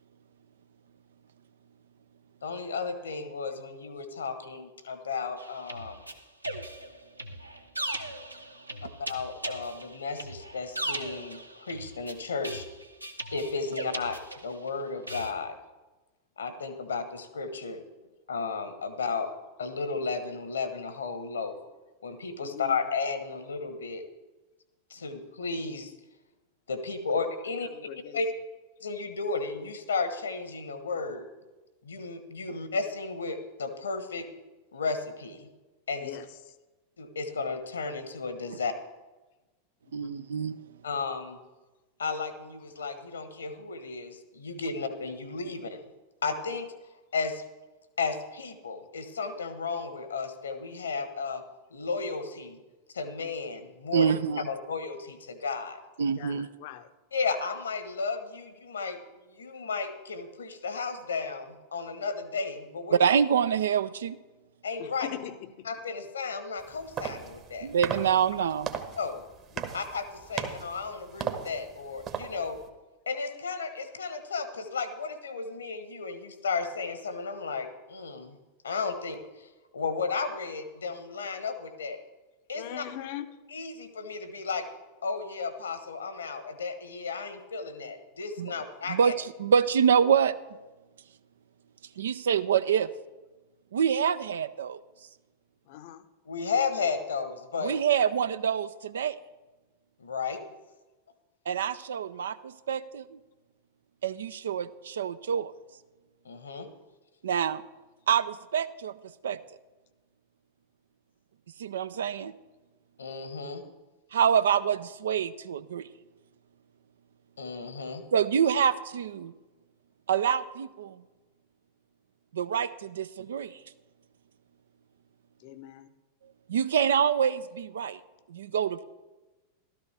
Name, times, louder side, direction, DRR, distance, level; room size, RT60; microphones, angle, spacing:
voice 1, 2.4-6.0 9.0-12.7 13.3-15.6 16.4-17.8 18.3-19.3 19.6-21.6 22.0-24.0 24.9-25.9 26.7-27.7 28.1-28.3 28.8-31.3 31.8-34.2 34.7-35.5 35.9-36.2 37.0-38.7 40.8-41.4 42.0-45.8 46.2-46.7 47.1-47.4 48.0-51.4 51.7-52.6 52.9-55.8 57.1-62.9 64.6-65.1 65.6-67.7 69.0-69.2 69.7-72.6 73.1-78.4 78.6-82.0 82.5-82.8 83.5-84.7 85.0-89.1 96.2-97.7 100.0-100.4 106.2-106.7 113.0-113.6 117.4-118.0, left 4 dB, 70° left, 10 dB, 1.1 m, -34 dB
sound 1, 5.4-14.7 15.1-15.3, right 1 dB, 85° right, 0.8 m, -38 dB
voice 2, 22.4-22.8 27.7-28.2 36.0-36.5 40.0-40.3 56.0-56.9 64.8-65.7 69.5-69.7 82.5-83.3 95.7-96.1 125.4-125.9, left 12 dB, 50° left, 12 dB, 0.7 m, -42 dB
voice 3, 39.9-40.6 53.9-54.5 56.0-56.5 62.9-64.2 67.6-68.8 88.4-88.5 88.9-90.4 92.0-92.9 93.7-94.8 97.6-99.2 101.5-103.2 104.0-105.5 107.2-107.6 108.1-108.9 109.2-109.4 111.6-112.3 114.1-115.9 118.1-119.3 120.1-121.0 122.3-123.6 126.5-128.0 128.3-128.8, right 8 dB, 65° right, 16 dB, 0.4 m, -26 dB
sound 2, 66.6-72.7, right 7 dB, 30° right, 1.2 m, -38 dB
13.5 x 12.5 x 3.4 m, 1.2 s
figure-of-eight pair, 90°, 0 cm